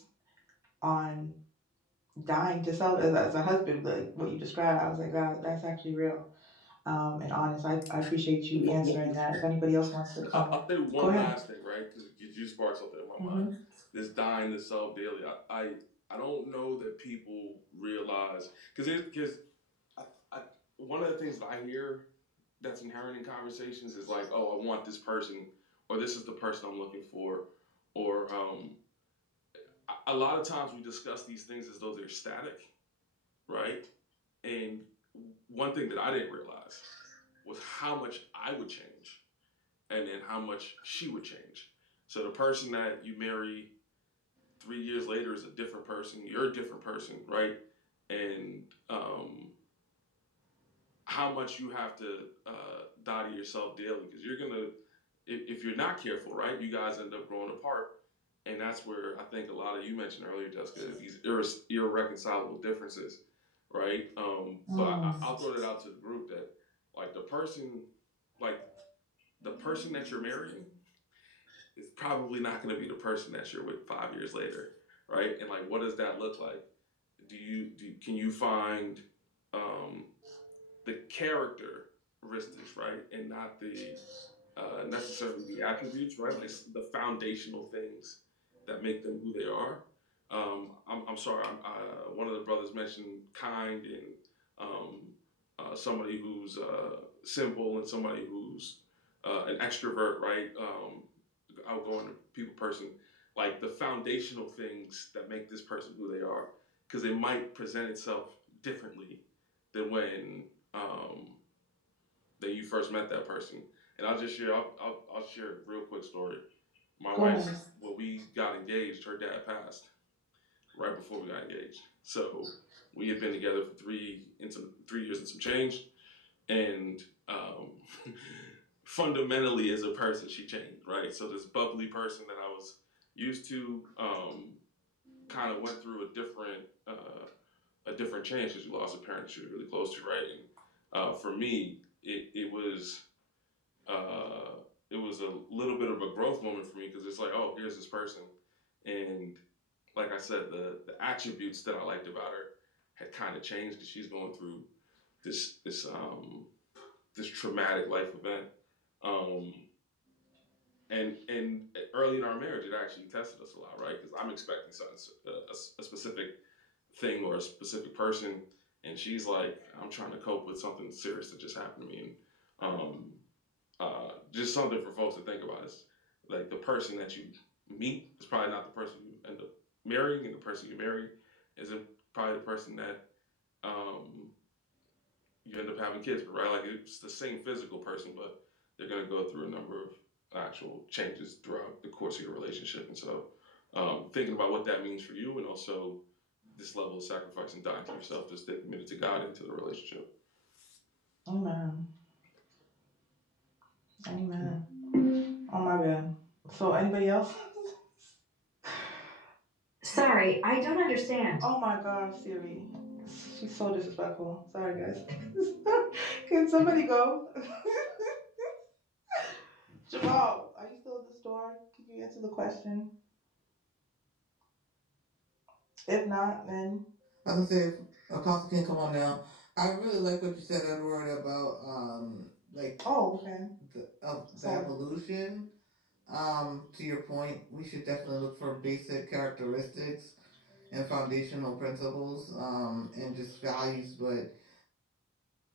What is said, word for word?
on dying to self as, as a husband, like what you described. I was like, that that's actually real um, and honest. I, I appreciate you answering that. If anybody else wants to, uh, I'll say one last thing, right? Because you sparked something in my mm-hmm. mind. This dying to self daily. I I, I don't know that people realize because because I, I one of the things that I hear that's inherent in conversations is like, oh, I want this person, or this is the person I'm looking for, or um, a lot of times we discuss these things as though they're static, right? And one thing that I didn't realize was how much I would change and then how much she would change. So the person that you marry three years later is a different person. You're a different person, right? And um, how much you have to uh, die to yourself daily, because you're going to, if, if you're not careful, right, you guys end up growing apart. And that's where I think a lot of you mentioned earlier, Jessica, these irre- irreconcilable differences, right? Um, but I, I'll throw that out to the group that, like, the person, like, the person that you're marrying is probably not going to be the person that you're with five years later, right? And, like, what does that look like? Do you, do, can you find um, the characteristics, right, and not the uh, necessarily the attributes, right? Like the foundational things that make them who they are. Um, I'm, I'm sorry, I'm, uh, one of the brothers mentioned kind and um, uh, somebody who's uh, simple and somebody who's uh, an extrovert, right? Um, outgoing people person, like the foundational things that make this person who they are, because it might present itself differently than when um, that you first met that person. And I'll just share, I'll, I'll, I'll share a real quick story. My wife, when we got engaged, her dad passed right before we got engaged. So we had been together for three, in some, three years and some change. And um, fundamentally as a person, she changed, right? So this bubbly person that I was used to um, kind of went through a different uh, a different change because you lost a parent that you were really close to, right? And uh, for me, it, it was... Uh, it was a little bit of a growth moment for me because it's like, oh, here's this person. And like I said, the, the attributes that I liked about her had kind of changed because she's going through this this um, this traumatic life event. Um, and and early in our marriage, it actually tested us a lot, right? Because I'm expecting something, a, a specific thing or a specific person. And she's like, I'm trying to cope with something serious that just happened to me. And, um, Uh, just something for folks to think about is like the person that you meet is probably not the person you end up marrying, and the person you marry isn't probably the person that um, you end up having kids with, right? Like it's the same physical person, but they're going to go through a number of actual changes throughout the course of your relationship. And so um, thinking about what that means for you, and also this level of sacrifice and dying to yourself to stay committed to God and to the relationship. Amen. Amen. Oh my bad. So anybody else? Sorry, I don't understand. Oh my gosh, Siri. She's so disrespectful. Sorry guys. Can somebody go? Jamal, are you still at the store? Can you answer the question? If not, then I was gonna say, Apostle can come on now. I really like what you said, Edward, about um like oh okay the, of the Sorry. evolution. Um, to your point, we should definitely look for basic characteristics and foundational principles um and just values, but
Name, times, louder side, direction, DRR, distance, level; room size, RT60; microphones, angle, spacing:
voice 1, 0.8-1.3 2.2-6.2 6.9-10.6 11.0-11.3 13.2-13.5 36.8-37.2 60.8-60.9 64.7-65.2 68.6-68.8 69.5-69.7 70.2-70.3 80.2-80.9 83.7-84.3 84.7-85.2 117.2-117.5 135.1-135.4 201.3-201.8 204.0-206.1 206.4-207.7 208.6-209.3 209.8-218.5 219.1-219.4 219.9-221.5 221.8-222.9 225.9-226.8 232.8-233.5 234.4-234.7 240.5-240.6, equal, 15° right, -3 dB, 0.9 m, -31 dB
voice 2, 8.5-9.2 10.2-10.4 10.7-13.4 13.9-15.8 16.1-19.4 20.0-20.5 20.8-22.0 22.6-25.5 25.9-27.4 27.9-28.7 29.5-32.5 33.5-33.8 34.4-34.8 35.1-36.8 37.4-39.2 39.9-41.6 42.1-43.6 44.6-47.5 48.1-48.6 48.9-49.5 51.1-54.7 55.3-57.9 58.5-63.2 63.7-66.5 67.0-67.8 68.4-68.6 69.4-70.7 71.2-71.4 71.8-74.7 75.1-76.6 77.2-79.0 79.5-80.0 80.9-81.8 82.2-84.0 84.6-88.1 88.7-89.8 90.3-94.1 94.6-95.1 95.6-98.7 99.2-101.0 101.5-102.9 103.4-106.5 106.9-108.2 108.6-109.2 109.7-110.5 110.7-111.3 112.4-113.6 114.0-116.4 117.0-117.4 117.8-119.8 120.8-122.5 122.9-126.2 126.5-128.6 128.9-132.7 133.2-134.6 135.3-137.3 137.9-140.5 140.9-141.8 142.0-143.0 143.9-144.6 144.9-148.3 148.8-149.3 149.9-152.5 153.0-154.6 155.2-156.5 156.7-158.5 159.0-159.6 160.9-166.3 166.9-168.4 168.8-172.1 172.6-173.1 173.8-175.8 176.3-177.3 177.7-179.5 179.8-181.1 181.6-181.8 182.1-183.0 183.6-184.3 185.5-188.3 188.8-189.9 190.3-196.0 196.5-200.0, left 2 dB, 80° left, 3 dB, 0.7 m, -36 dB
voice 3, 227.2-227.8 228.1-232.7 233.7-235.4 236.1-240.1 240.7-244.6, right 2 dB, 45° right, -6 dB, 1.0 m, -34 dB
3.2 x 3.0 x 2.5 m, 0.41 s
head